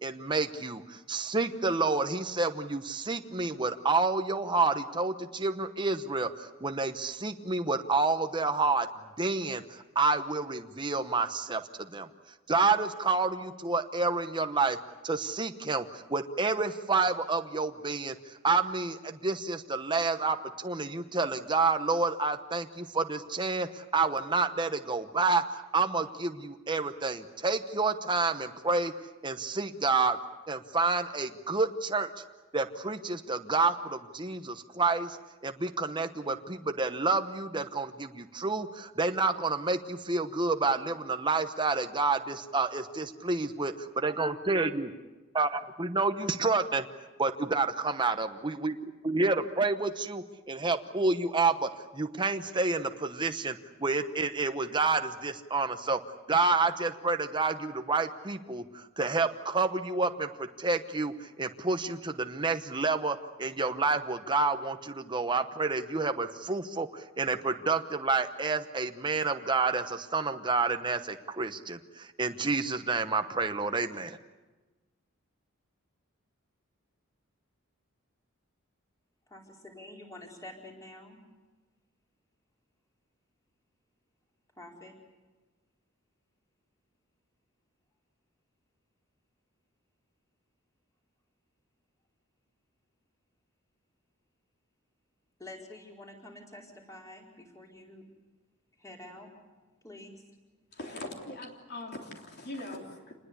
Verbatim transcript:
and make you. Seek the Lord. He said, when you seek me with all your heart, he told the children of Israel, when they seek me with all their heart, then I will reveal myself to them. God is calling you to an area in your life to seek him with every fiber of your being. I mean, this is the last opportunity. You telling God, Lord, I thank you for this chance. I will not let it go by. I'm going to give you everything. Take your time and pray and seek God and find a good church that preaches the gospel of Jesus Christ, and be connected with people that love you, that's going to give you truth. They're not going to make you feel good about living the lifestyle that God dis, uh, is displeased with, but they're going to tell you, uh, we know you're struggling, but you got to come out of it. We, we, we're here to pray with you and help pull you out, but you can't stay in the position where, it, it, it, where God is dishonored. So, God, I just pray that God give you the right people to help cover you up and protect you and push you to the next level in your life where God wants you to go. I pray that you have a fruitful and a productive life as a man of God, as a son of God, and as a Christian. In Jesus' name I pray, Lord. Amen. Prophet Sabine, you want to step in now? Prophet? Leslie, you want to come and testify before you head out, please? Yeah, um, you know,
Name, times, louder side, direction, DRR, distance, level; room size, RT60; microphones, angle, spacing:
voice 1, 0.0-8.9 9.2-12.1 12.5-14.8 15.0-28.9 29.2-30.2 30.5-32.1 32.5-35.2 35.4-44.9 45.3-46.9 47.2-48.8 49.0-56.0 56.3-74.2, right 3 dB, 20° right, 8 dB, 1.0 m, -29 dB
voice 2, 79.3-81.2 84.6-84.9 95.4-98.0 98.8-99.3 99.8-100.2, left 1 dB, 15° left, 0 dB, 4.6 m, -48 dB
voice 3, 100.7-103.1, left 2 dB, 50° left, 1 dB, 3.4 m, -41 dB
27.5 x 20.5 x 8.3 m, 1.2 s
head